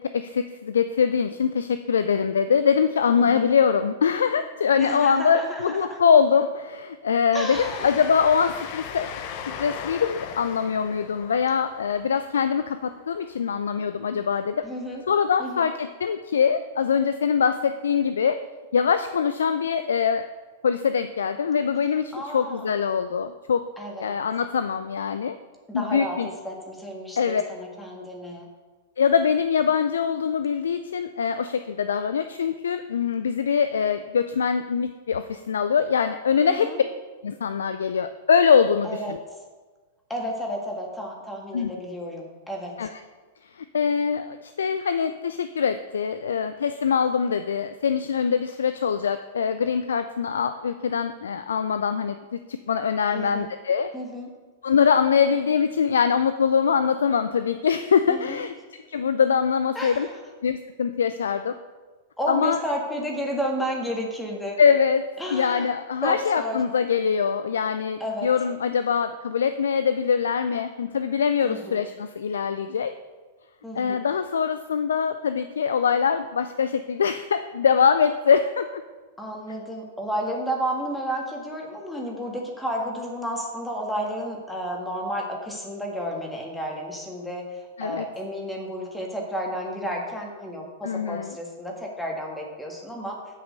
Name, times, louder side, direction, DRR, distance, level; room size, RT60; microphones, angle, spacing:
voice 1, 0.1-9.1 9.6-14.7 15.1-18.4 18.7-20.3 20.6-23.6 24.0-25.4 25.7-26.3 27.2-27.4 29.0-36.7 37.2-39.2 41.5-41.7 42.8-42.9 43.6-53.9 54.6-58.5 58.9-60.1 60.4-61.6 62.3-62.6 64.6-65.1 65.3-72.9 73.7-78.8 87.8-88.1 90.8-91.3, left 6 dB, 70° left, 11 dB, 0.4 m, -23 dB
voice 2, 3.1-3.6 4.8-6.0 7.3-7.9 14.6-15.0 15.4-15.7 22.1-22.7 23.8-24.1 25.7-28.5 36.4-36.8 38.8-39.2 40.1-42.9 53.1-53.5 53.9-54.3 58.1-58.4 59.8-60.2 62.2-64.6 65.2-65.7 66.0-66.6 68.0-68.3 71.4-71.8 73.6-74.0 79.2-93.2, equal, 5° left, -1 dB, 1.8 m, -32 dB
Train, 7.5-13.7, left 7 dB, 45° left, 0.8 m, -38 dB
8.3 x 5.8 x 6.6 m, 1.3 s
figure-of-eight pair, 100°, 0 cm